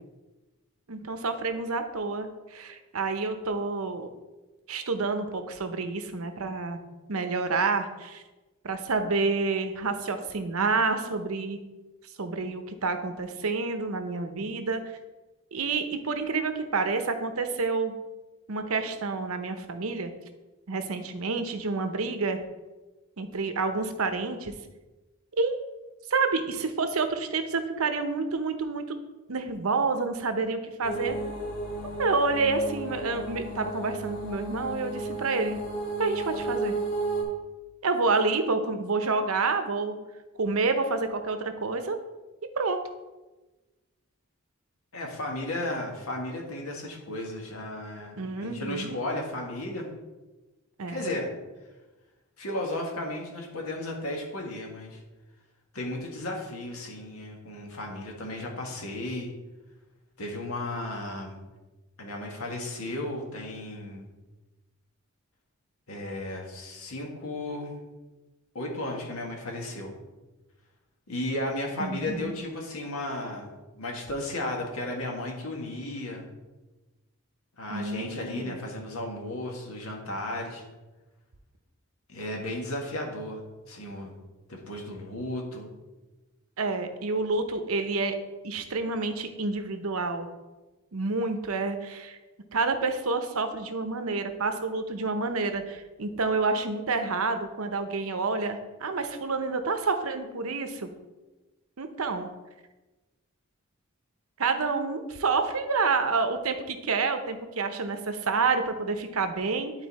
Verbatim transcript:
Então sofremos à toa. Aí eu tô estudando um pouco sobre isso, né, para melhorar, para saber raciocinar sobre, sobre o que está acontecendo na minha vida. E, e por incrível que pareça, aconteceu uma questão na minha família recentemente de uma briga entre alguns parentes. E, sabe, e se fosse outros tempos eu ficaria muito, muito, muito nervosa, não saberia o que fazer. Eu olhei assim, eu estava conversando com meu irmão e eu disse para ele: o que a gente pode fazer? Eu vou ali, vou, vou jogar, vou comer, vou fazer qualquer outra coisa e pronto. É, família, família tem dessas coisas já. A gente não Uhum, escolhe a família. Quer é. dizer, filosoficamente nós podemos até escolher, mas tem muito desafio, sim, é, com família. Eu também já passei. Teve uma. A minha mãe faleceu tem é, cinco, oito anos que a minha mãe faleceu. E a minha família deu Uhum, tipo assim uma, uma distanciada, porque era a minha mãe que unia a gente ali, né, uhum. fazendo os almoços, os jantares. É bem desafiador, assim, o- depois do luto. É, e o luto, ele é extremamente individual. Muito, é. Cada pessoa sofre de uma maneira, passa o luto de uma maneira. Então eu acho muito errado quando alguém olha, ah, mas fulano ainda está sofrendo por isso? Então, cada um sofre a- a- o tempo que quer, o tempo que acha necessário para poder ficar bem.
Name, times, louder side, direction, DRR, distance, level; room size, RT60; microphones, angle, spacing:
voice 1, 0.9-4.1 4.7-6.8 7.1-8.2 8.6-11.6 12.2-14.8 15.5-17.9 18.5-20.1 20.7-22.4 23.2-24.5 25.3-25.6 26.1-29.0 29.3-31.2 32.0-35.6 36.0-36.7 37.8-40.0 40.4-42.0 42.6-42.8 48.2-49.0 50.8-51.1 71.8-72.3 77.7-78.6 86.6-88.2 88.4-90.3 90.9-92.2 92.5-100.9 101.8-102.3 104.4-109.7, right 4 dB, 80° right, 8 dB, 0.8 m, -28 dB
sound 1, 30.8-37.2, right 2 dB, 50° left, 2.0 m, -33 dB
voice 2, 44.9-49.9 50.9-51.3 52.4-55.0 55.7-59.3 60.2-61.4 62.0-64.1 65.9-67.7 68.6-70.0 71.1-76.3 77.6-80.6 82.1-84.2 84.5-85.7, left 1 dB, 85° left, 0 dB, 1.7 m, -34 dB
11.0 x 4.1 x 4.1 m, 1.2 s
head